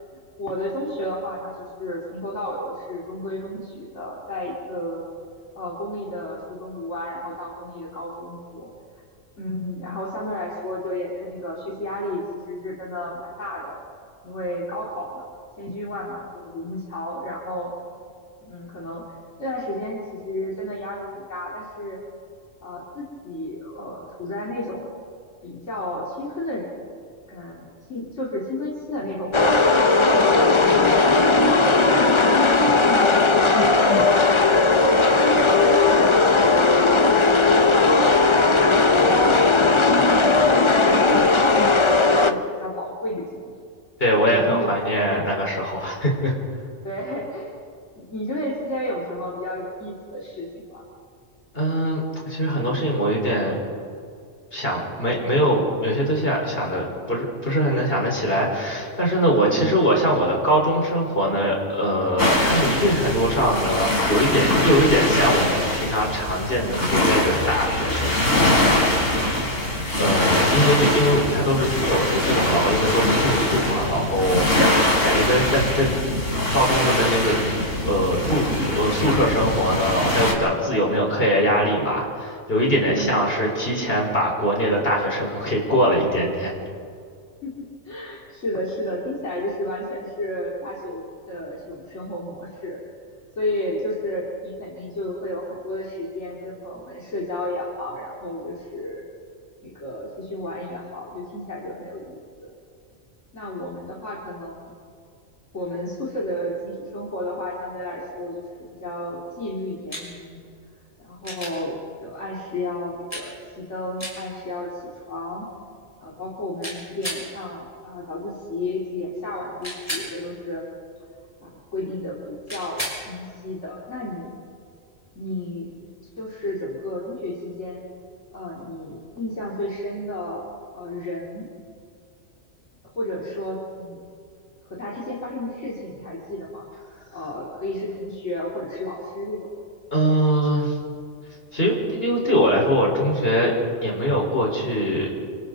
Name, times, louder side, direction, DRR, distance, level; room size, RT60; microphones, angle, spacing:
voice 1, 0.4-5.0 5.5-8.7 9.4-12.2 12.5-13.8 14.2-15.2 15.6-17.7 18.4-19.0 19.4-22.0 22.6-24.9 25.4-26.7 27.3-29.3 30.1-32.6 32.9-35.0 35.4-36.8 37.2-38.2 38.7-41.6 42.0-43.5 44.3-45.3 46.8-47.5 48.0-50.8 59.5-59.8 69.9-70.6 82.9-83.2 87.4-92.8 93.4-99.1 99.6-102.5 103.3-104.7 105.5-108.4 108.8-110.4 111.0-115.5 116.0-120.6 121.4-124.3 125.2-125.7 126.2-127.8 128.3-130.4 130.7-131.5 132.8-134.0 134.6-136.7 137.1-139.5, left 1 dB, 65° left, -4 dB, 3.0 m, -32 dB
sound 1, 29.3-42.3, left 3 dB, 30° left, 0.7 m, -17 dB
voice 2, 44.0-46.4 51.5-53.5 54.5-68.5 70.0-74.8 75.0-76.0 76.5-77.6 77.8-86.5 139.9-140.7 141.5-143.5 143.8-145.1, equal, 50° left, -2 dB, 4.9 m, -22 dB
sound 2, 62.2-80.3, left 1 dB, 90° left, 4.4 m, -22 dB
sound 3, 109.9-110.1 111.2-111.6 113.1-113.3 114.0-114.2 116.6-117.2 119.6-120.1 122.5-123.0 125.3-125.4, equal, 10° left, 6.3 m, -32 dB
29.5 x 25.0 x 4.0 m, 2.3 s
omnidirectional pair, 1.3 m